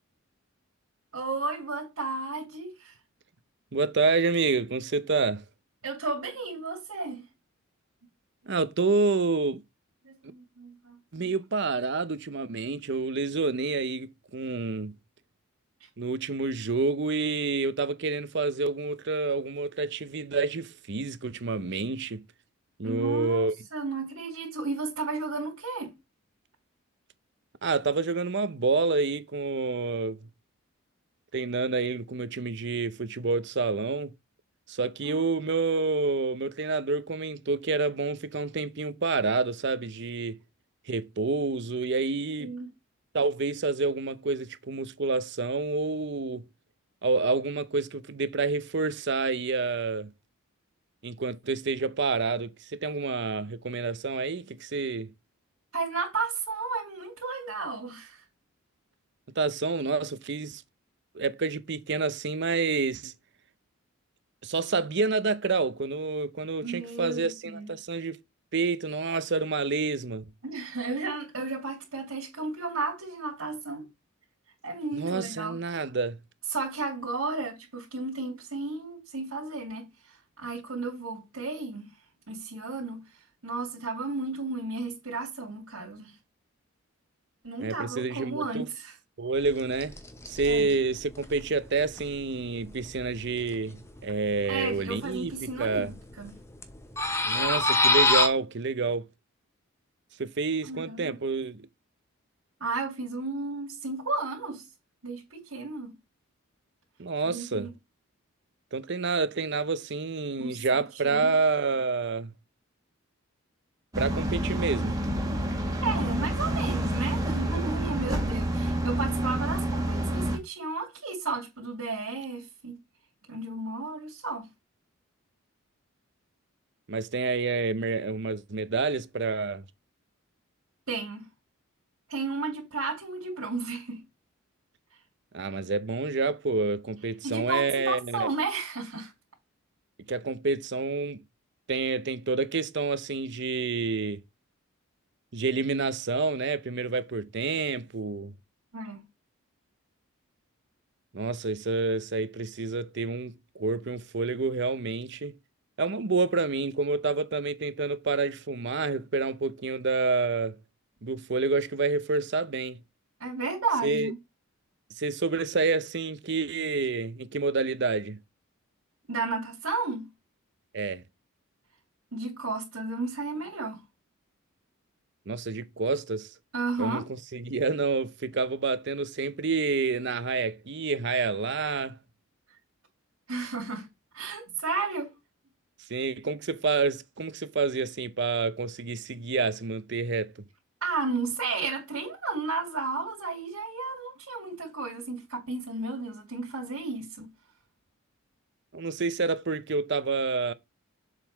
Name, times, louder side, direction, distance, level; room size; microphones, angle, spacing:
voice 1, 1.1-2.9 5.8-7.2 10.0-11.3 15.8-15.9 22.8-25.9 35.0-35.2 42.4-42.7 55.7-58.2 66.6-67.7 70.4-73.9 74.6-75.6 76.5-81.9 82.3-83.0 83.4-86.2 87.4-88.9 90.4-90.7 94.5-96.4 100.6-101.2 102.6-104.7 105.0-105.9 107.2-107.7 110.4-111.4 115.8-122.8 123.3-124.5 130.9-131.3 132.1-134.0 137.2-139.1 148.7-149.0 163.2-164.2 169.1-170.1 172.1-173.8 176.5-177.0 183.3-183.9 184.1-185.1 190.8-197.3, right 3 dB, 80° right, 2.7 m, -33 dB
voice 2, 3.7-5.4 8.5-9.6 11.1-14.9 16.0-22.2 22.8-23.5 27.6-30.2 31.3-34.1 34.7-40.4 40.9-42.5 43.1-46.5 47.0-50.1 51.0-55.1 59.4-60.6 61.1-63.1 64.4-68.2 68.5-70.2 74.9-76.2 87.6-88.7 89.2-90.0 90.3-95.3 95.6-95.9 97.2-99.1 100.2-101.7 107.0-107.7 108.7-112.3 114.0-115.0 126.9-129.6 135.3-138.3 140.1-141.2 141.7-144.2 145.3-148.3 151.1-155.3 155.8-160.6 161.0-162.8 163.8-164.1 165.0-168.2 170.7-171.0 175.3-176.3 176.8-182.0 185.9-190.3 198.7-200.5, right 4 dB, 55° right, 0.7 m, -28 dB
several different sound toys panning around my recorder, 89.4-89.5 89.8-93.6 94.0-94.1 94.3-95.3 95.6-96.3 96.5-98.3, left 2 dB, 10° left, 0.8 m, -25 dB
sound 1, 113.9-120.4, right 1 dB, 15° right, 1.5 m, -28 dB
7.3 x 4.1 x 5.4 m
head